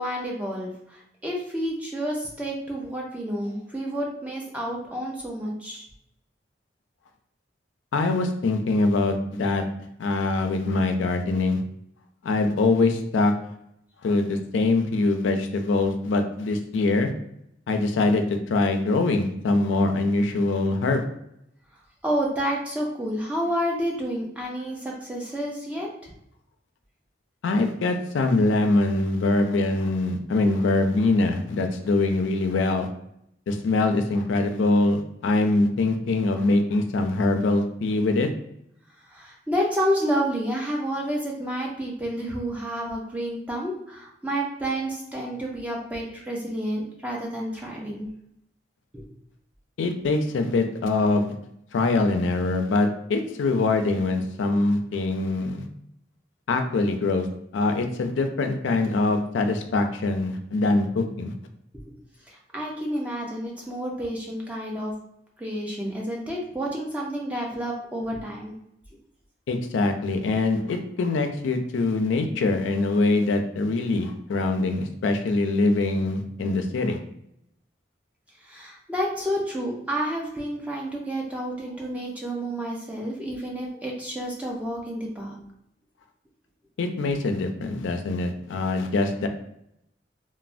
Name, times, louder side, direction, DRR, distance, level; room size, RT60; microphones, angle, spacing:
voice 1, 0.0-5.8 22.0-25.9 39.1-48.1 48.9-49.1 62.3-64.9 65.4-68.6 78.4-85.4, equal, 10° right, -2 dB, 0.5 m, -30 dB
voice 2, 7.9-9.6 10.0-11.6 12.2-13.3 14.0-17.1 17.7-21.0 27.4-32.9 33.5-38.3 49.8-51.3 51.7-55.7 56.5-57.3 57.5-61.3 69.5-77.0 86.8-89.3, left 2 dB, 80° left, 6 dB, 0.4 m, -23 dB
3.1 x 2.1 x 2.5 m, 0.77 s
head